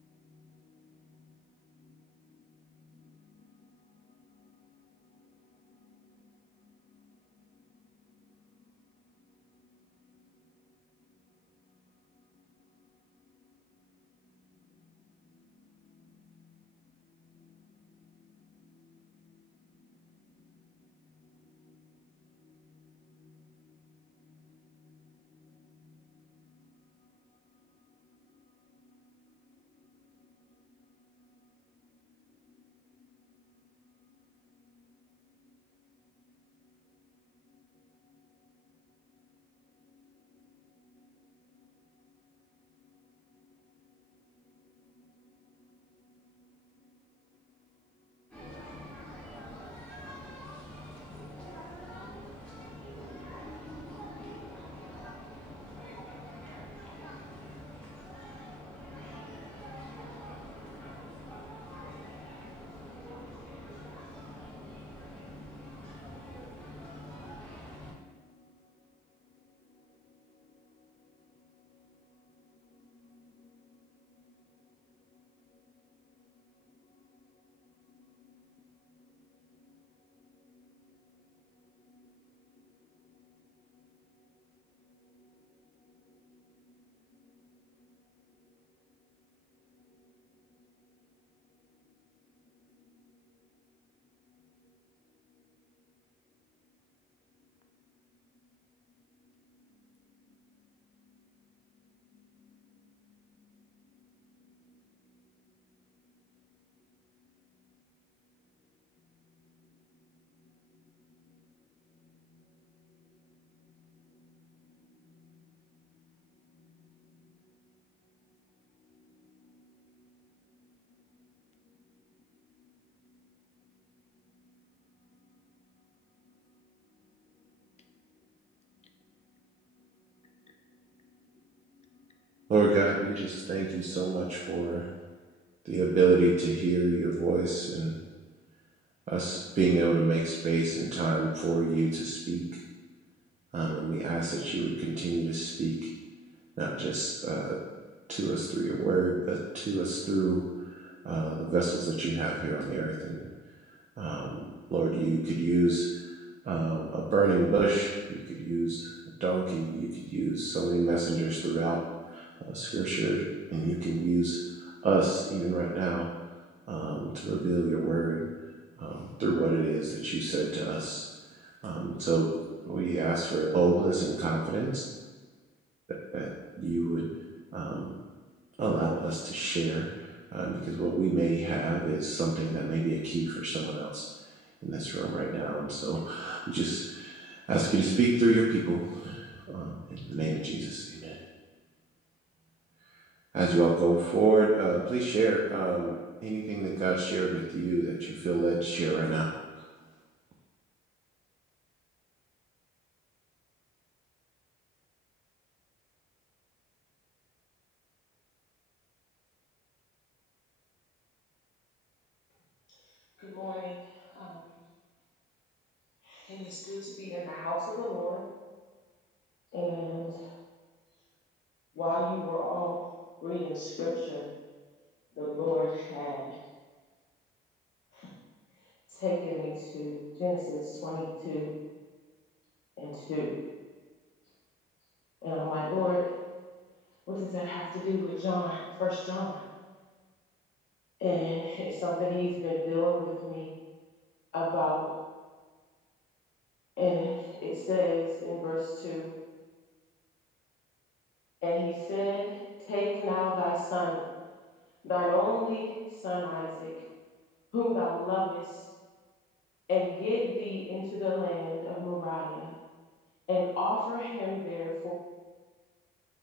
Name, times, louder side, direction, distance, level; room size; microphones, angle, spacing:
voice 1, 0.1-1.4 1.7-2.4 2.7-7.2 7.5-7.6 8.1-8.5 9.7-10.3 15.2-16.6 17.2-19.5 19.7-19.9 20.2-20.5 20.8-21.9 22.2-23.8 24.2-26.6 26.9-27.1 28.0-28.2 28.6-29.3 30.1-30.6 31.0-31.5 32.5-33.1 33.4-33.5 33.9-34.1 34.8-34.9 36.6-36.8 39.9-40.0 40.3-41.1 41.5-41.7 43.4-43.5 43.9-44.1 44.6-45.1 45.6-46.5 46.8-47.0 49.0-49.1 50.7-51.2 51.8-53.1 53.7-53.8 54.2-54.6 55.1-56.0 56.3-56.5 57.3-57.5 60.1-60.6 61.0-67.8 68.2-68.7 69.5-74.4 74.6-74.7 75.1-75.2 76.1-76.2 77.8-79.1 79.5-79.6 80.2-81.3 81.8-83.4 83.7-84.0 84.7-85.5 85.9-86.8 87.3-87.9 89.7-90.2 90.7-90.8 92.5-93.0 94.4-94.6 99.5-99.7 101.1-101.2 102.1-104.1 104.4-104.7 109.4-109.5 110.4-111.4 112.0-112.5 112.7-115.4 115.7-115.8 116.4-117.6 118.8-121.3 122.5-122.7 123.0-123.4 124.4-124.5 125.3-125.4 126.2-126.3 129.8-129.9 130.2-131.2 131.8-132.0, left 3 dB, 35° left, 0.5 m, -62 dB
sound 1, 48.3-67.9, equal, 5° left, 1.4 m, -45 dB
voice 2, 132.5-134.9 135.6-138.0 139.1-142.6 143.5-145.9 146.6-147.6 148.1-153.3 153.7-154.4 154.7-158.9 159.2-161.8 162.1-166.1 166.7-168.3 168.8-171.0 171.3-172.3 172.6-174.8 176.1-176.3 176.6-177.1 177.5-177.9 178.6-184.1 184.6-191.2 193.3-195.9 196.2-199.3, right 3 dB, 35° right, 0.6 m, -28 dB
voice 3, 213.2-213.8 214.1-214.5 216.0-218.2 219.5-220.3 221.8-222.8 223.2-224.2 225.2-226.4 227.9-228.1 228.9-231.5 232.8-233.3 235.2-236.1 237.1-239.4 241.0-243.5 244.3-245.0 246.8-249.1 251.4-254.0 254.8-256.8 257.5-258.6 259.7-262.5 263.3-264.9, left 2 dB, 65° left, 0.9 m, -32 dB
5.5 x 3.7 x 2.2 m
cardioid pair, 90°, 20 cm